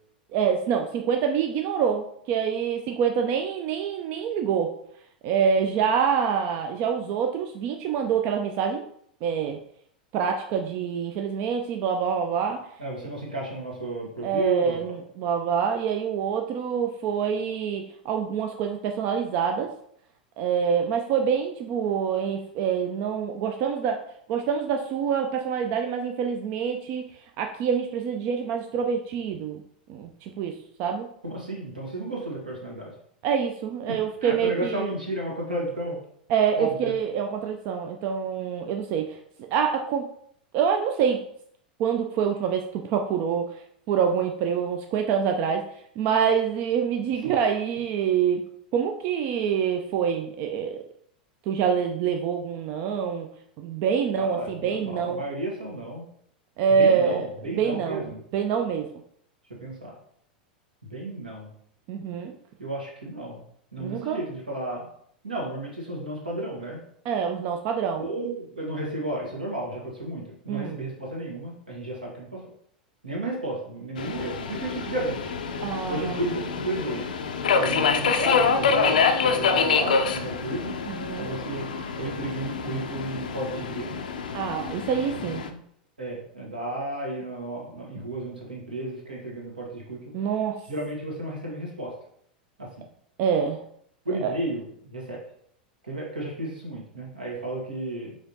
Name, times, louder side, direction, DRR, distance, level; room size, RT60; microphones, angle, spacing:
voice 1, 0.3-4.7 5.2-8.8 9.2-9.6 10.1-12.6 14.2-19.7 20.4-24.0 24.3-29.6 29.9-31.1 33.2-34.9 36.3-39.2 39.5-40.0 40.5-41.2 41.8-45.6 46.0-48.4 48.7-50.8 51.5-53.3 53.6-55.2 56.6-58.9 61.9-62.3 63.8-64.2 67.1-68.1 70.5-70.8 75.6-76.2 80.9-81.3 84.3-85.4 90.1-90.6 93.2-93.6 94.2-94.3, right 7 dB, 40° right, 4 dB, 0.4 m, -26 dB
voice 2, 12.8-14.8 31.3-32.9 33.9-36.0 36.6-36.9 47.2-47.5 54.1-56.0 56.7-58.2 59.6-59.9 60.9-61.5 62.6-63.4 63.7-64.9 65.2-66.8 68.0-72.4 73.0-75.3 75.9-77.1 77.6-80.8 81.2-84.0 85.2-85.6 86.0-90.3 90.7-91.9 92.6-92.9 94.0-95.2 95.8-98.2, right 1 dB, 75° right, -2 dB, 1.4 m, -33 dB
Subway metro underground, 74.0-85.5, left 5 dB, 65° left, 0.4 m, -26 dB
4.9 x 3.4 x 2.7 m, 0.68 s
figure-of-eight pair, 90°, 5 cm